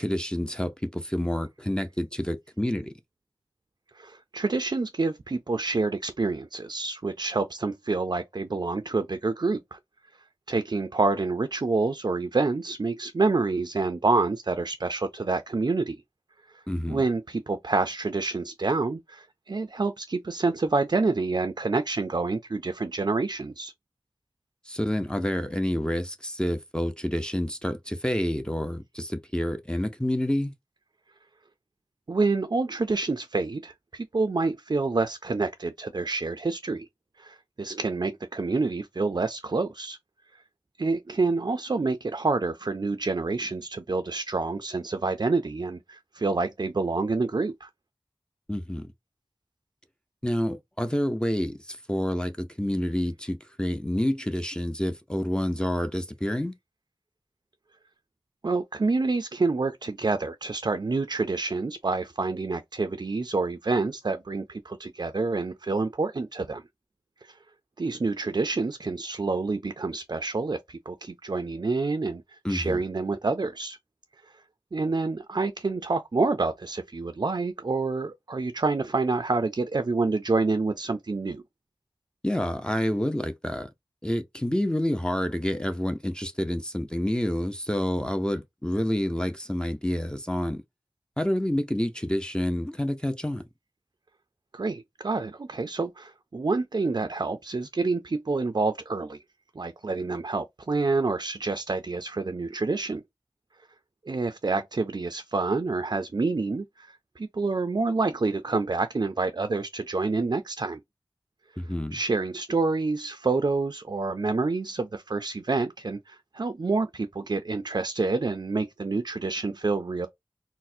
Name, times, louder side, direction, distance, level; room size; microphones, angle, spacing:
voice 1, 0.0-2.9 16.7-17.0 24.7-30.5 48.5-48.9 50.2-56.5 72.4-72.8 82.2-83.7 84.0-90.6 91.2-93.4 111.6-112.0, left 1 dB, 10° left, 0.5 m, -28 dB
voice 2, 3.9-9.8 10.5-16.0 16.5-23.7 32.1-36.9 37.2-40.0 40.8-47.7 58.4-66.6 67.2-67.3 67.8-73.8 74.7-81.4 94.5-99.2 99.6-103.0 104.1-110.8 111.9-120.1, right 3 dB, 50° right, 0.4 m, -28 dB
4.0 x 2.0 x 2.6 m
wide cardioid pair, 50°, 9 cm